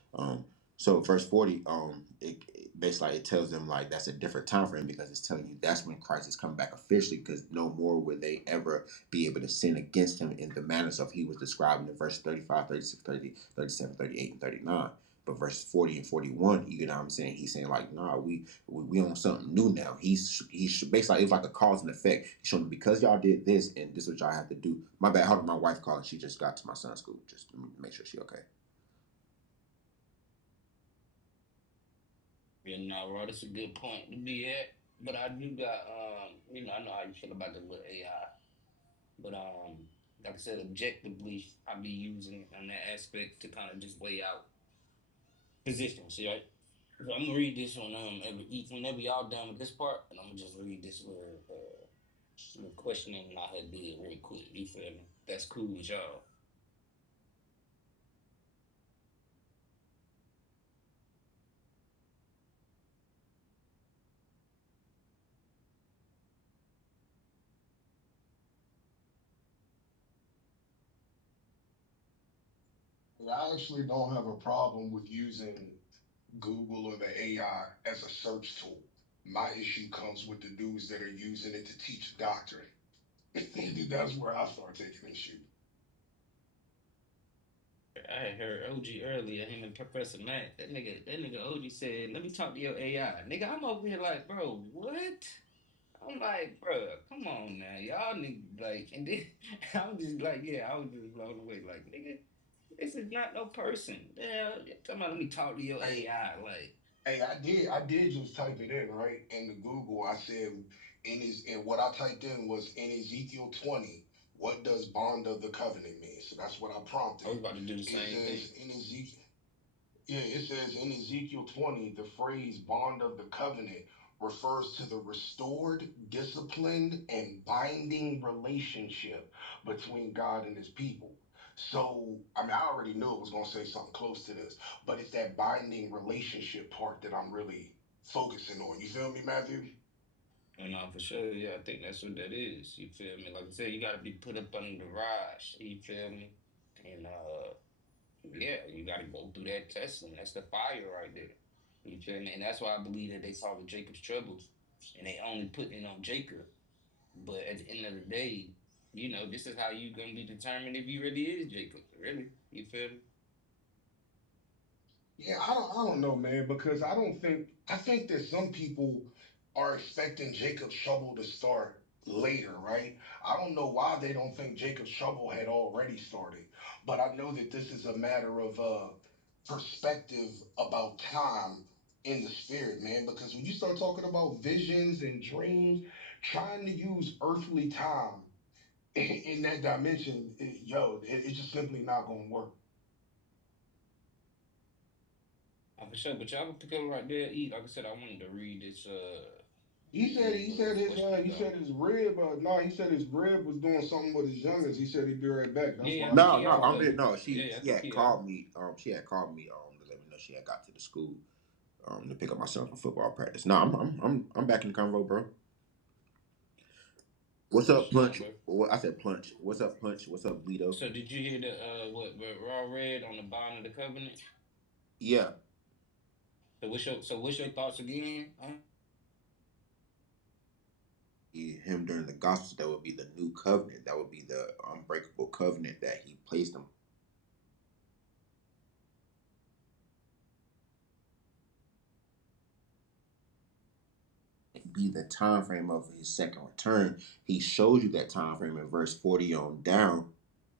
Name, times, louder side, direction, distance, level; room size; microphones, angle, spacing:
voice 1, 0.8-2.3 2.7-14.9 15.3-27.2 27.5-28.4 206.1-211.2 211.8-215.3 217.5-220.8 225.0-225.3 231.3-236.6 244.6-250.1, right 7 dB, 40° right, 0.4 m, -31 dB
voice 2, 32.6-34.7 35.0-38.3 39.2-39.8 40.2-44.4 45.7-46.4 47.0-51.9 52.4-56.2 88.0-95.4 96.0-102.2 102.8-106.7 117.2-118.5 140.6-146.3 146.8-147.5 148.2-151.3 151.8-154.5 154.8-156.5 157.1-158.5 158.9-162.3 162.5-163.0 195.8-199.4 200.1-201.4 205.8-206.9 207.3-208.2 217.7-218.3 220.7-224.3 226.6-228.6, left 2 dB, 20° left, 0.5 m, -40 dB
voice 3, 73.2-75.7 76.3-78.8 79.2-82.7 83.3-85.4 105.8-106.0 107.0-114.0 114.4-117.3 117.9-119.1 120.1-137.7 138.0-139.7 165.2-167.4 167.7-169.3 169.5-171.7 172.1-178.9 179.4-181.6 182.0-188.2 188.9-192.5 199.9-206.2 206.6-207.0, left 3 dB, 85° left, 1.0 m, -35 dB
3.6 x 2.6 x 2.4 m
wide cardioid pair, 100°, 44 cm